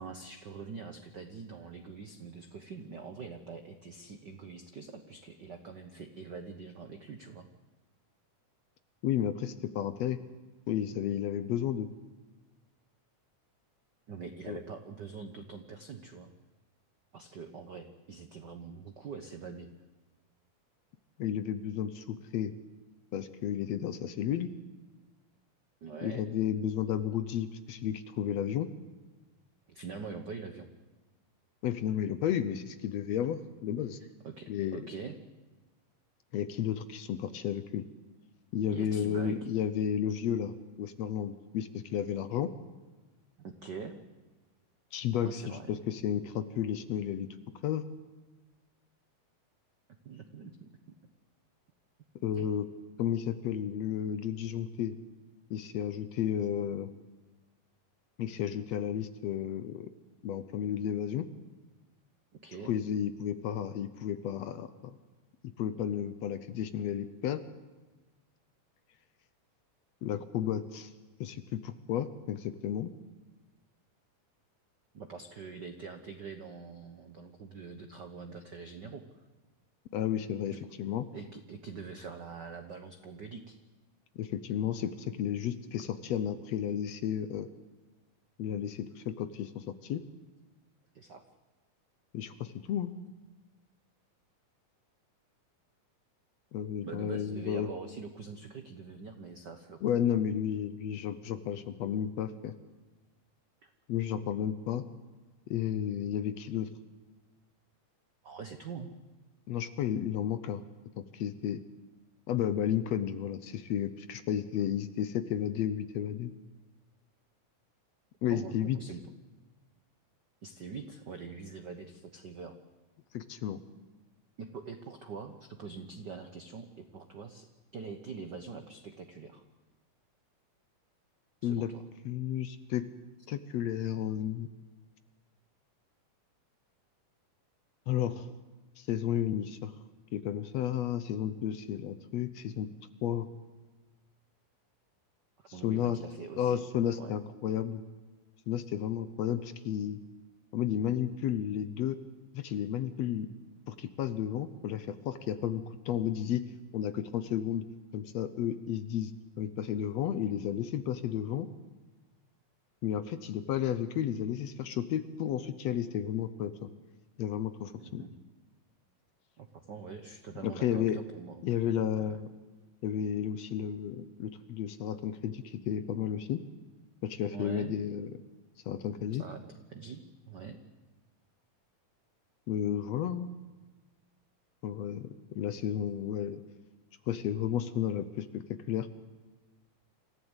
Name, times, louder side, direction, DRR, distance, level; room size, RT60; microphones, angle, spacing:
voice 1, 0.0-7.5 14.1-16.3 17.1-19.7 25.8-26.2 29.7-30.7 34.2-35.2 38.7-39.4 43.4-44.0 45.2-45.8 50.0-50.7 52.3-52.5 62.4-62.8 74.9-79.0 80.5-80.6 81.1-83.6 90.9-91.2 96.8-99.8 103.6-103.7 108.2-108.9 118.3-119.0 120.4-122.6 124.4-127.5 127.7-129.4 131.4-131.8 145.4-146.6 147.0-147.1 167.8-168.2 169.4-171.5 171.9-172.2 177.3-177.8 179.1-180.6, right 5 dB, 90° right, 6 dB, 0.9 m, -44 dB
voice 2, 9.0-10.2 10.7-11.9 14.5-14.6 21.2-22.5 23.1-24.5 26.0-28.7 31.6-34.0 34.5-34.8 36.3-37.9 38.5-42.5 44.9-47.3 47.6-47.8 52.2-52.7 53.0-55.0 55.5-56.9 58.2-59.9 60.2-61.3 62.7-64.9 65.6-67.4 70.0-70.9 71.2-72.9 79.9-81.1 84.2-87.5 88.4-90.0 92.1-93.0 96.5-97.7 99.8-102.5 103.9-104.8 105.5-106.7 109.5-110.6 111.0-111.6 112.3-116.3 118.2-118.8 123.1-123.6 131.4-131.7 132.0-132.9 133.3-134.5 137.9-138.3 138.8-139.7 140.1-142.7 143.0-143.3 145.5-146.0 146.4-147.8 148.5-150.0 150.5-152.0 152.3-153.3 153.7-156.4 156.7-157.6 157.9-159.1 159.4-161.5 162.8-166.7 167.2-168.0 170.4-171.0 171.4-172.3 172.8-176.4 177.0-178.1 178.7-179.2 182.5-183.3 184.6-186.4 187.1-188.9, left 10 dB, 70° left, 12 dB, 1.7 m, -32 dB
27.0 x 14.5 x 8.0 m, 1.3 s
omnidirectional pair, 3.7 m